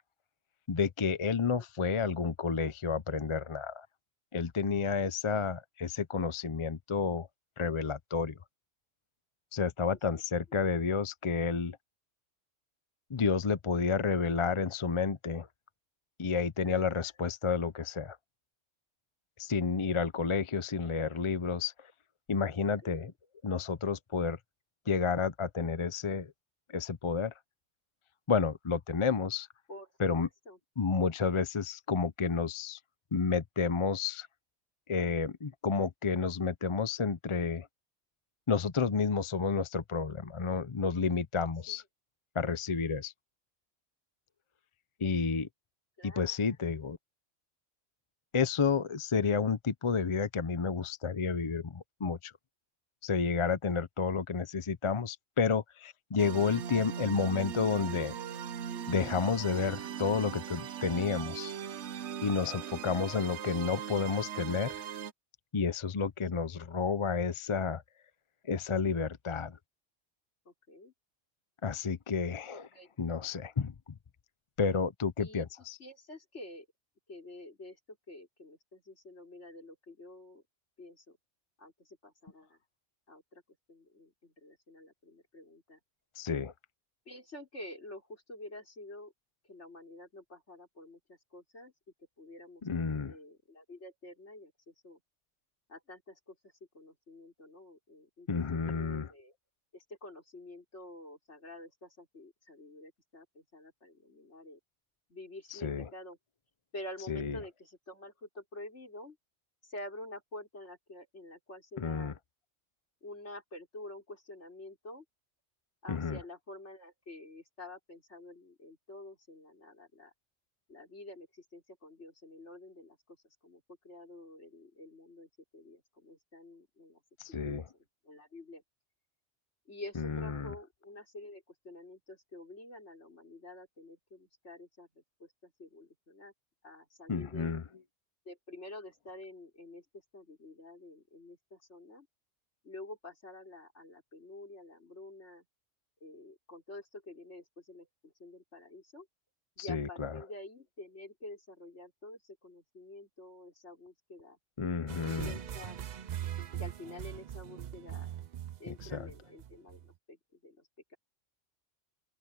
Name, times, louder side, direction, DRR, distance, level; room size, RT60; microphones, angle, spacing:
voice 1, 0.7-3.9 4.3-7.3 7.6-8.4 9.5-11.8 13.1-15.5 16.2-18.2 19.4-21.9 22.3-23.1 23.4-24.4 24.9-26.3 26.7-27.3 28.3-29.5 30.0-30.3 30.8-32.8 33.1-34.3 34.9-37.7 38.5-41.8 42.3-43.1 45.0-45.5 46.0-47.0 48.3-52.3 53.0-58.2 58.9-61.5 62.2-64.8 65.5-67.8 68.4-69.6 71.6-72.7 73.0-73.7 74.6-75.8 86.2-86.5 92.6-93.1 98.3-99.1 105.5-105.9 107.1-107.4 111.8-112.1 115.9-116.2 127.2-127.7 130.0-130.5 137.1-137.6 149.6-150.1 154.6-155.3 158.7-159.1, left 5 dB, 35° left, 0.6 m, -31 dB
voice 2, 9.9-10.2 16.6-16.9 22.8-23.1 29.7-29.9 30.2-30.6 41.7-41.8 46.0-46.4 63.0-63.5 66.3-66.6 70.5-70.9 72.5-72.9 75.2-75.5 75.8-76.7 77.1-80.4 80.8-81.2 81.6-82.6 83.1-83.4 83.7-85.8 87.1-89.1 89.4-91.7 92.2-95.0 95.7-99.3 99.7-104.6 105.1-106.2 106.7-109.2 109.6-112.2 113.0-115.1 115.8-120.1 120.7-127.0 127.3-127.6 128.0-128.6 129.7-136.3 136.6-137.5 138.3-139.9 140.1-142.1 142.6-145.5 146.0-149.1 149.6-154.4 155.0-155.8 156.6-158.1 158.6-161.0, left 2 dB, 70° left, 5.4 m, -49 dB
sound 1, 56.2-65.1, right 9 dB, 75° right, 1.1 m, -40 dB
sound 2, 154.9-159.9, right 10 dB, 50° right, 0.5 m, -41 dB
open air
omnidirectional pair, 1.2 m